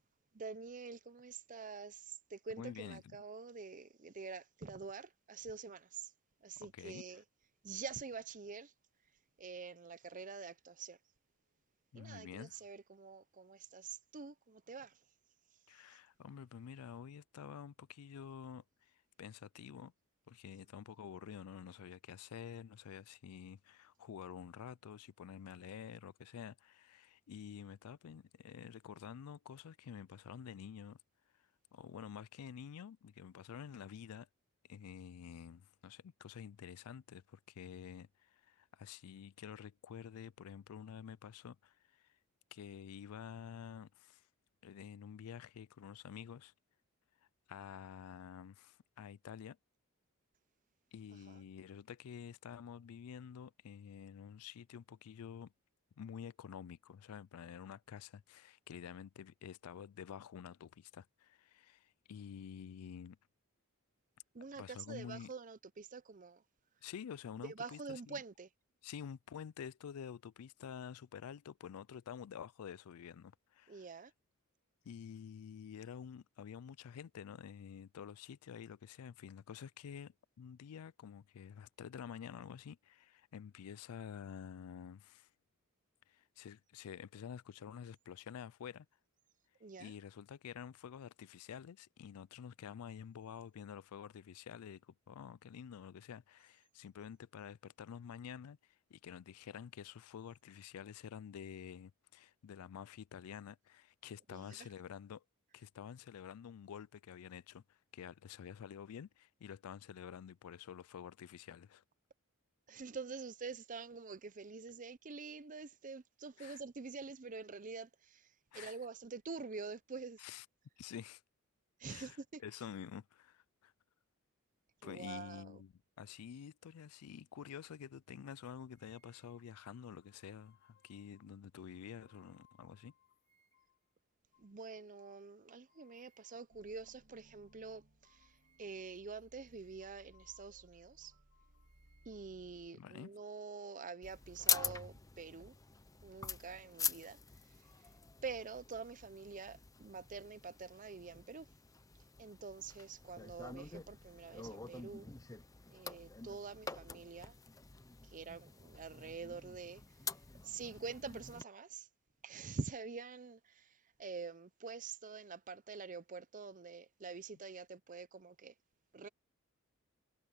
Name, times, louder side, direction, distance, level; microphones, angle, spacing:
voice 1, 0.3-6.1 6.4-7.2 7.6-8.7 9.4-11.0 11.9-14.9 51.3-51.4 64.3-66.4 67.4-68.5 73.7-74.1 89.6-89.9 104.3-104.7 112.7-118.3 118.5-120.2 121.8-122.4 124.8-125.6 134.4-138.3 138.6-141.1 142.1-145.5 146.0-147.2 148.2-151.5 152.2-155.1 155.7-157.3 158.0-159.8 160.4-161.9 162.2-168.5 168.9-169.1, right 4 dB, 35° right, 0.6 m, -47 dB
voice 2, 2.6-3.2 6.6-7.0 11.9-12.6 15.7-18.9 19.2-19.9 20.3-31.0 31.7-34.3 34.7-42.1 42.5-44.2 44.6-46.5 47.5-49.6 50.9-55.5 56.0-63.2 64.6-65.3 66.8-68.2 68.8-73.9 74.8-85.3 86.1-88.9 89.8-98.6 98.9-105.2 105.5-111.8 116.4-116.6 118.5-118.8 120.2-120.4 120.8-121.2 121.9-122.2 122.4-123.7 124.8-132.9 142.7-143.1, left 8 dB, 80° left, 0.4 m, -49 dB
sound 1, 128.7-133.8 134.3-134.5 135.0-135.2 135.7-136.6 136.8-137.0 137.4-137.6 138.0-140.7 141.0-142.8, left 6 dB, 50° left, 4.5 m, -73 dB
sound 2, 136.5-142.7, right 1 dB, 55° right, 1.5 m, -66 dB
sound 3, 144.0-161.4, left 6 dB, 15° left, 0.6 m, -44 dB
head